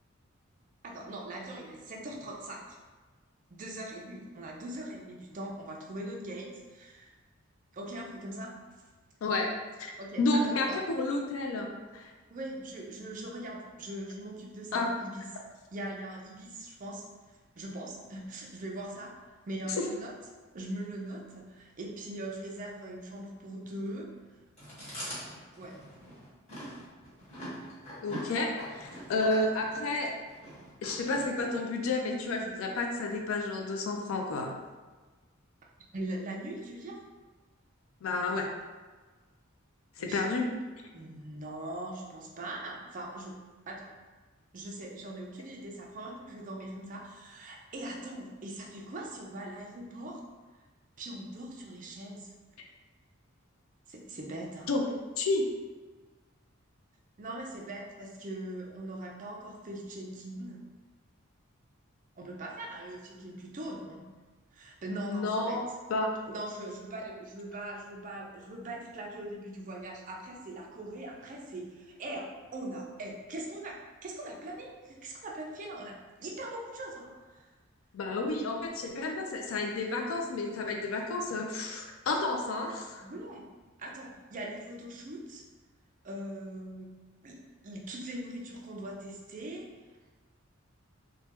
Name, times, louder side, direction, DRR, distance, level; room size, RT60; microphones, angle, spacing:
voice 1, 0.8-2.8 3.5-7.1 7.7-8.7 10.0-10.8 12.3-15.3 15.7-17.0 17.6-20.1 20.5-24.1 25.6-25.7 35.9-37.0 40.0-40.3 40.9-43.4 43.7-43.9 44.5-50.2 51.0-52.3 53.9-54.8 57.2-60.7 62.2-64.1 64.5-65.6 66.3-75.9 76.2-77.5 83.0-83.5 83.8-85.4 86.0-86.9 87.2-89.7, right 1 dB, 40° right, -1 dB, 0.5 m, -41 dB
voice 2, 9.2-9.5 9.8-9.9 10.2-12.1 14.7-14.9 19.8-19.9 28.0-30.1 30.8-34.6 38.0-38.5 40.0-40.5 54.7-54.8 55.2-55.4 65.1-65.6 65.9-66.1 77.9-83.0, left 2 dB, 75° left, 2 dB, 0.4 m, -31 dB
Chewing mastication, 24.6-31.6, equal, 35° left, 1.3 m, -43 dB
3.3 x 2.2 x 2.8 m, 1.3 s
head